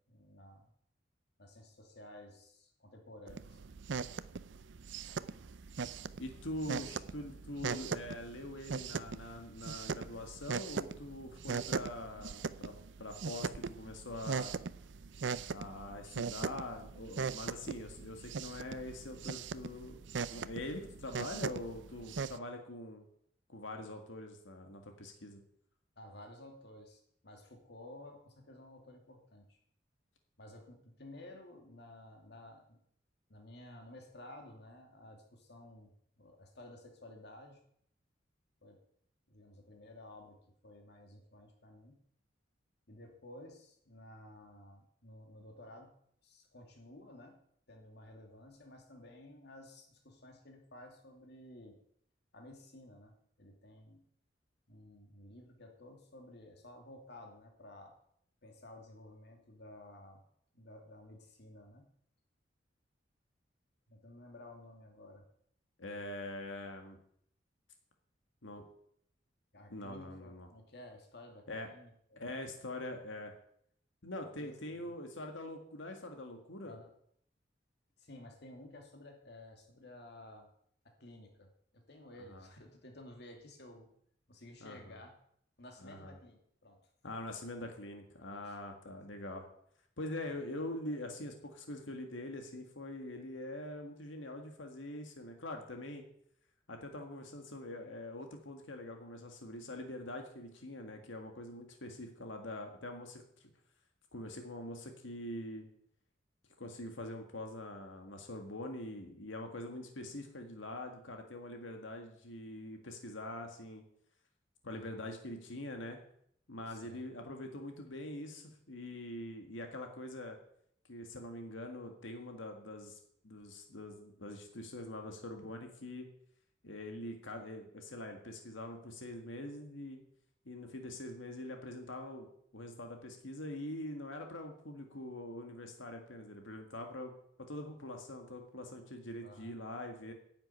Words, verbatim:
na, nas ciências sociais contemporâneas. E tu, tu, tu é, leu ele na, na, na graduação ou tu foi para pós que tu começou a, a estudar? Ou, mas assim, eu, eu sei que não é esse autor que ele que tu trabalha ou tu trabalha com, com vários autores na, na tua pesquisa? Ah, vários autores, mas Foucault com certeza é um autor importante. Mas eu, primeiro, na, na, na minha, no mestrado, né, a discussão, a história da sexualidade, foi, digamos, a primeira obra que foi mais influente para mim. E depois, na, no, no doutorado, continua, né, tendo uma relevância, mas também as discussões que ele faz sobre a medicina, né? Ele tem um, um livro que é todo sobre, é só voltado, né, para pensar o desenvolvimento da, da, da medicina, né? Tentando lembrar o nome agora. É... Não. Não, não, não, não. Como que é? A história da É, é a história... É... Não, tem, tem o... História da loucura. Não é a história da loucura? Sim, mas tem um que é sobre, é, sobre a, a clínica. Eu tenho ele. Ah. Eu tô tentando ver aqui se eu consigo enxergar. Ah. O Nascimento ah. da Clínica. Pronto. Ah, o Nascimento da Clínica. Ah, tá. Legal. Pois é, eu, eu li, assim, as poucas coisas que eu li dele, assim, foi... Ele é muito genial de fazer isso, né? Claro, também... Até eu tava conversando sobre... É, outro ponto que é legal conversar sobre isso, a liberdade que ele tinha, né? Que é uma coisa muito específica lá da... Até a moça... Conversei com uma moça que... Que conseguiu fazer um pós na, na Sorbonne e, e é uma coisa muito específica de lá, do cara ter uma liberdade de pesquisar, assim... Com a liberdade que ele tinha, né? Mas ele aproveitou muito bem isso e, e aquela coisa que, se eu não me engano, tem uma da, das, dos, das, das instituições lá da Sorbonne que ele, sei lá, ele pesquisava por seis meses e, e no fim desses seis meses ele apresentava o, o resultado da pesquisa e não era para o público universitário apenas, ele apresentava para toda a população, toda a população tinha direito de ir lá e ver.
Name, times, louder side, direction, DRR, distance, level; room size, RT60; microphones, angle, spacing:
voice 1, 0.1-0.7 1.4-3.6 26.0-29.6 30.4-32.8 33.3-37.6 38.6-38.8 39.3-42.0 42.9-45.9 46.2-47.4 47.7-51.8 52.3-54.1 54.7-57.9 58.4-60.2 60.5-61.9 63.9-65.3 69.5-72.3 74.4-74.9 76.6-76.9 78.0-80.5 80.8-83.9 84.3-85.2 85.6-86.9 88.3-88.6 89.3-89.4 114.7-115.0 116.7-117.0 139.2-139.5, left 1 dB, 60° left, 3 dB, 2.6 m, -54 dB
sound 1, 3.3-22.4, right 5 dB, 70° right, 0.5 m, -40 dB
voice 2, 6.2-14.6 15.5-20.0 20.3-23.1 23.5-25.4 65.8-67.0 68.4-68.7 69.7-70.5 71.5-71.7 72.2-73.3 74.0-76.7 82.3-82.5 84.6-85.0 85.8-86.2 87.0-89.5 90.0-96.0 96.7-103.5 104.1-105.7 106.6-113.8 114.6-116.0 116.5-120.4 120.9-123.0 123.2-126.1 126.6-130.0 130.4-132.3 132.5-137.1 137.4-140.1, left 1 dB, 85° left, 4 dB, 1.8 m, -44 dB
10.5 x 7.5 x 8.9 m, 0.67 s
head